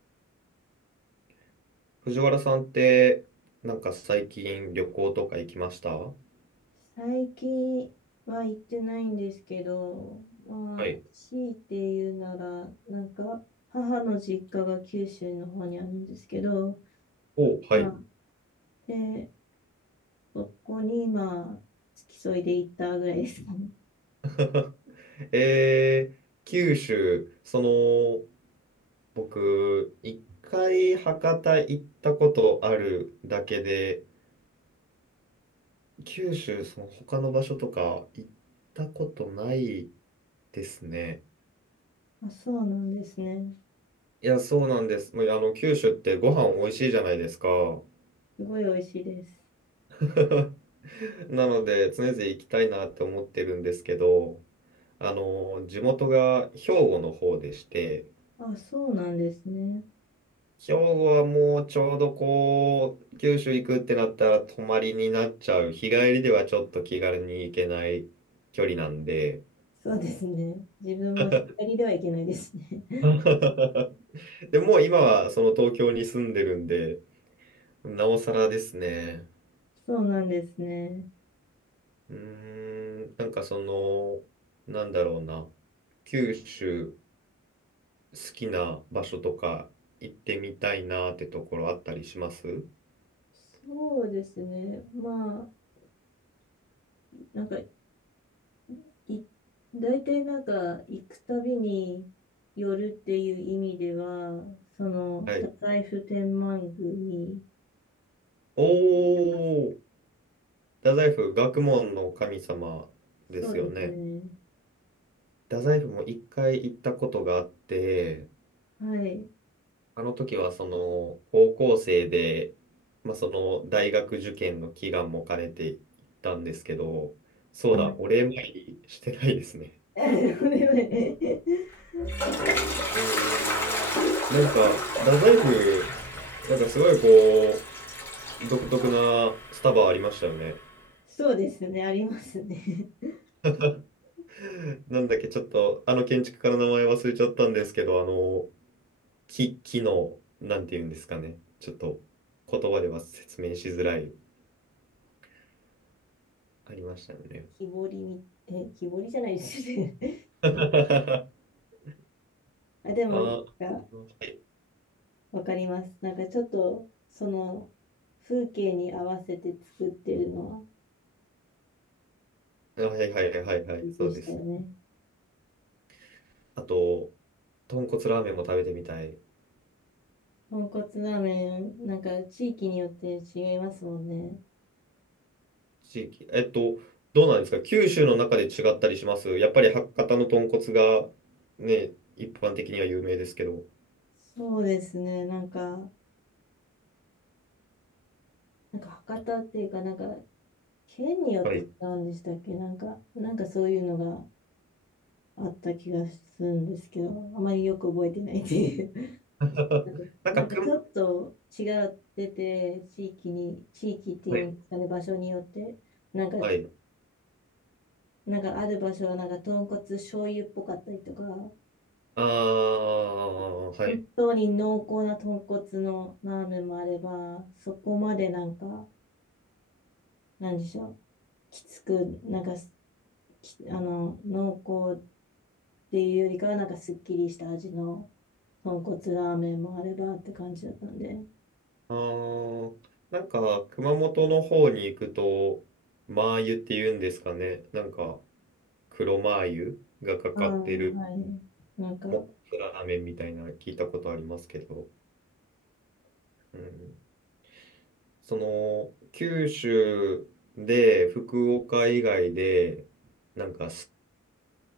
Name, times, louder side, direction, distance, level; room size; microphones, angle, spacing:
voice 1, 2.1-3.2 3.6-6.1 10.8-11.0 17.4-17.9 24.2-24.7 25.2-26.1 26.5-27.2 27.5-28.2 29.2-30.2 30.5-34.0 36.1-38.3 38.8-39.9 40.5-41.2 44.2-47.8 49.9-50.5 50.8-54.4 55.0-58.0 60.6-68.0 68.5-69.4 71.2-71.4 73.0-73.9 74.1-77.0 77.8-79.2 82.1-84.2 84.7-85.5 86.1-86.9 88.1-89.6 90.0-92.6 105.3-105.5 108.6-109.7 110.8-112.8 113.3-113.9 115.5-118.2 120.0-122.5 123.0-125.7 126.2-127.1 127.6-129.7 132.9-134.0 134.3-135.9 136.4-137.6 138.4-139.4 139.6-140.5 143.4-143.8 144.3-148.5 149.3-150.1 150.4-151.3 151.6-152.0 152.5-154.1 156.7-157.0 157.3-157.4 160.4-161.2 163.1-163.4 163.9-164.3 172.8-174.1 176.7-177.1 177.7-179.1 185.9-186.8 187.1-191.1 191.6-191.9 192.2-193.6 201.4-201.6 209.4-209.8 210.2-210.7 214.3-214.4 216.4-216.6 222.2-223.9 241.9-242.7 243.1-245.6 246.1-248.1 248.9-249.7 250.0-250.9 252.1-252.2 252.5-254.8 256.5-256.9 258.3-258.9 259.1-260.2 260.6-262.8 263.4-263.8, right 3 dB, 45° right, 0.4 m, -25 dB
voice 2, 7.0-7.9 8.3-13.4 13.7-16.7 17.7-17.9 18.9-19.2 20.3-21.6 22.1-23.7 42.2-43.5 48.4-49.2 58.4-59.8 69.8-73.1 79.9-81.1 93.6-95.4 97.1-97.6 99.1-99.2 99.7-101.0 101.3-102.1 102.6-107.4 113.4-114.3 118.8-119.3 127.7-127.9 129.9-132.1 141.1-143.2 157.6-158.2 158.5-160.2 160.5-160.6 162.8-163.3 163.6-163.8 165.3-166.8 167.2-167.6 168.3-169.5 169.8-170.6 173.8-174.7 180.5-184.4 194.4-195.9 198.8-200.2 200.9-204.2 205.4-209.2 210.0-210.1 210.3-211.9 212.2-215.7 216.1-216.4 218.3-221.5 223.9-228.8 230.4-230.9 231.7-232.6 233.4-235.0 235.9-238.0 238.6-241.2 250.4-251.4 251.8-252.2, left 3 dB, 45° left, 0.7 m, -30 dB
Toilet flush, 131.7-140.6, equal, 10° left, 0.5 m, -31 dB
2.5 x 2.1 x 3.7 m
head